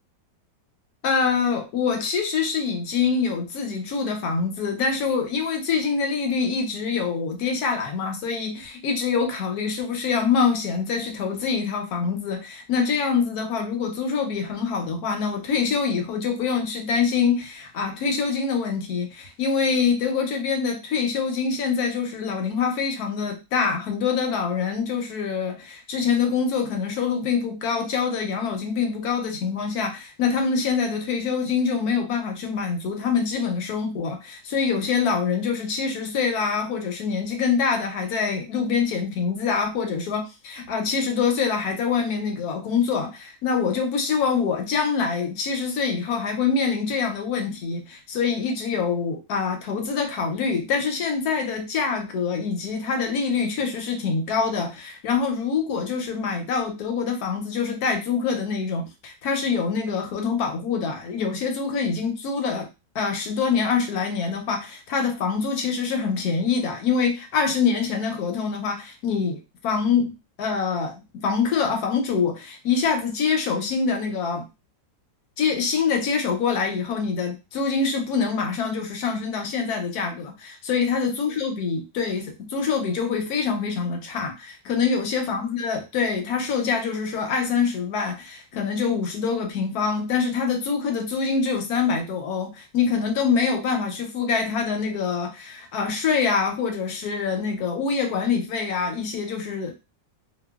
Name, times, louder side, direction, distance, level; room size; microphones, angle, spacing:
voice 1, 1.0-62.7 62.9-70.1 70.4-74.5 75.4-99.7, left 5 dB, 65° left, 1.0 m, -25 dB
2.9 x 2.2 x 2.3 m
omnidirectional pair, 2.0 m